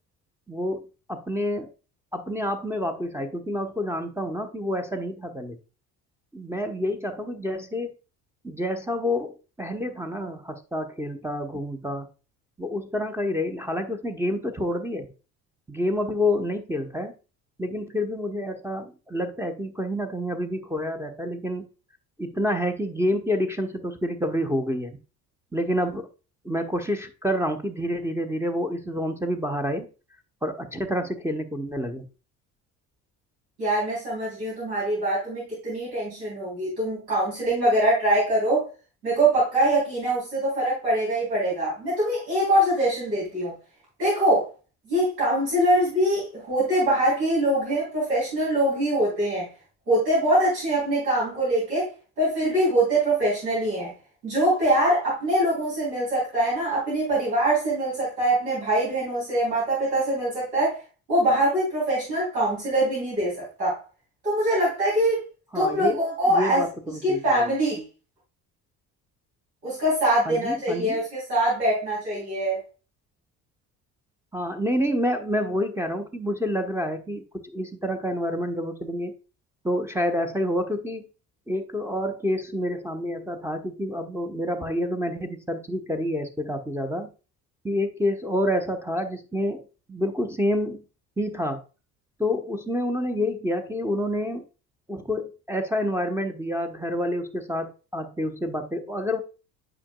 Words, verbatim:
वो अपने अपने आप में वापस आए, क्योंकि मैं उसको जानता हूँ ना कि वो ऐसा नहीं था पहले। मैं यही चाहता हूँ कि जैसे जैसा वो पहले था ना, हंसता खेलता घूमता, वो उस तरह का ही रहे। हालांकि उसने गेम तो छोड़ दी है, गेम अभी वो नहीं खेलता है, लेकिन फिर भी मुझे ऐसा लगता है कि कहीं ना कहीं अभी भी खोया रहता है। लेकिन इतना है कि गेम की एडिक्शन से तो उसकी रिकवरी हो गई है। लेकिन अब मैं कोशिश कर रहा हूँ कि धीरे धीरे धीरे वो इस जोन से भी बाहर आए और अच्छे तरह से खेलने कूदने लगे। यार मैं समझ रही हूँ तुम्हारी बात, तुम्हें कितनी टेंशन होगी। तुम काउंसलिंग वगैरह ट्राई करो। मेरे को पक्का यकीन है उससे तो फर्क पड़ेगा ही पड़ेगा। मैं तुम्हें एक और सजेशन देती हूँ। देखो, ये काउंसलर्स भी होते बाहर के ही लोग हैं, प्रोफेशनल लोग ही होते हैं। होते बहुत अच्छे हैं अपने काम को लेके, पर फिर भी होते प्रोफेशनल ही हैं। जो प्यार अपने लोगों से मिल सकता है ना, अपने परिवार से मिल सकता है, अपने भाई बहनों से, माता पिता से मिल सकता है, वो बाहर कोई प्रोफेशनल काउंसलर भी नहीं दे सकता। तो मुझे लगता है कि हाँ, तुम ये लोगों को ये एज बात तो तुम उसकी सही कह रहे हो। फैमिली उसका साथ हाँ देना जी, हाँ चाहिए, जी। उसके साथ बैठना चाहिए। हाँ, नहीं नहीं, मैं मैं वही कह रहा हूँ कि मुझे लग रहा है कि कुछ इसी तरह का एनवायरनमेंट जब उसे देंगे तो शायद ऐसा ही होगा। क्योंकि एक और केस मेरे सामने ऐसा था, क्योंकि अब वो मेरा भाई है तो मैंने रिसर्च भी करी है इस पे काफ़ी ज़्यादा, कि एक केस और ऐसा था जिसमें बिल्कुल सेम ही था। तो उसमें उन्होंने यही किया कि उन्होंने उसको ऐसा एनवायरनमेंट दिया, घर वाले उसके साथ आते, उससे बातें, अगर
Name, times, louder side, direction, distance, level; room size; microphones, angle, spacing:
voice 1, 0.5-1.7 2.1-5.6 6.3-7.9 8.4-12.1 12.6-15.1 15.7-17.1 17.6-21.6 22.2-25.0 25.5-26.1 26.4-29.9 30.4-32.0 65.5-66.0 66.3-67.5 70.3-71.0 74.3-79.1 79.6-81.1 81.5-87.1 87.6-90.8 91.2-91.6 92.2-94.4 94.9-99.2, left 1 dB, 5° right, 0.8 m, -28 dB
voice 2, 33.6-38.7 39.0-43.5 44.0-44.5 44.9-49.5 49.9-51.9 52.2-53.9 54.2-60.8 61.1-63.8 64.2-65.3 65.5-66.6 67.0-67.8 69.6-72.6, right 1 dB, 85° right, 3.4 m, -23 dB
8.7 x 5.0 x 2.3 m
figure-of-eight pair, 55°, 49 cm